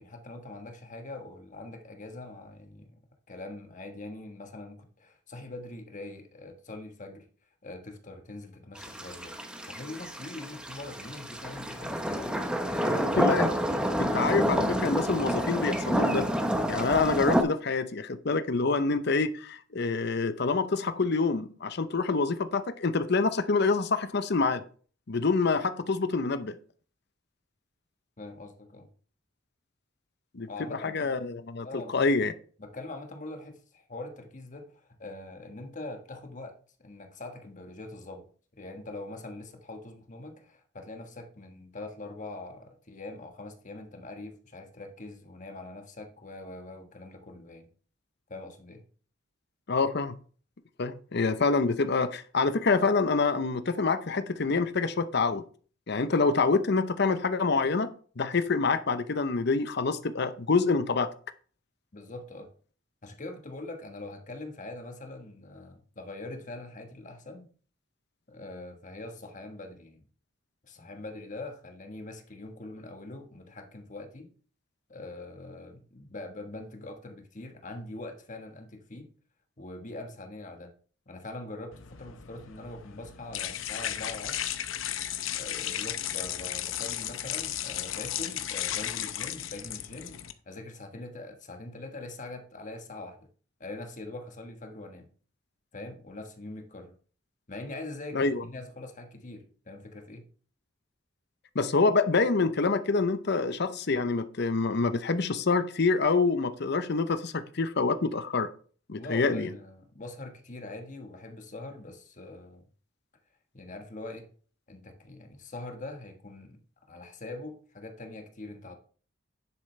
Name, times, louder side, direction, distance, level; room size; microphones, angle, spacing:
voice 1, 0.0-3.0 3.3-7.3 7.6-9.4 9.7-13.3 28.2-28.9 30.5-31.1 31.6-32.1 32.6-36.5 36.8-38.3 38.6-47.7 48.3-48.8 61.9-62.5 63.0-67.5 68.3-70.0 70.6-74.3 74.9-79.1 79.6-80.7 81.1-84.5 85.3-93.3 93.6-95.1 95.7-97.0 97.5-100.3 109.0-112.6 113.5-114.3 114.7-116.6 116.9-118.8, left 2 dB, 40° left, 1.3 m, -43 dB
sound 1, 8.8-17.4, equal, 5° right, 0.9 m, -29 dB
voice 2, 13.2-13.5 14.0-16.3 16.7-24.6 25.1-26.5 30.3-31.7 31.9-32.3 49.7-50.2 50.8-55.4 55.9-61.1 98.1-98.4 101.5-108.5 108.9-109.5, left 4 dB, 60° left, 0.7 m, -26 dB
sound 2, 81.7-90.3, left 11 dB, 90° left, 0.7 m, -35 dB
9.9 x 7.4 x 3.3 m
head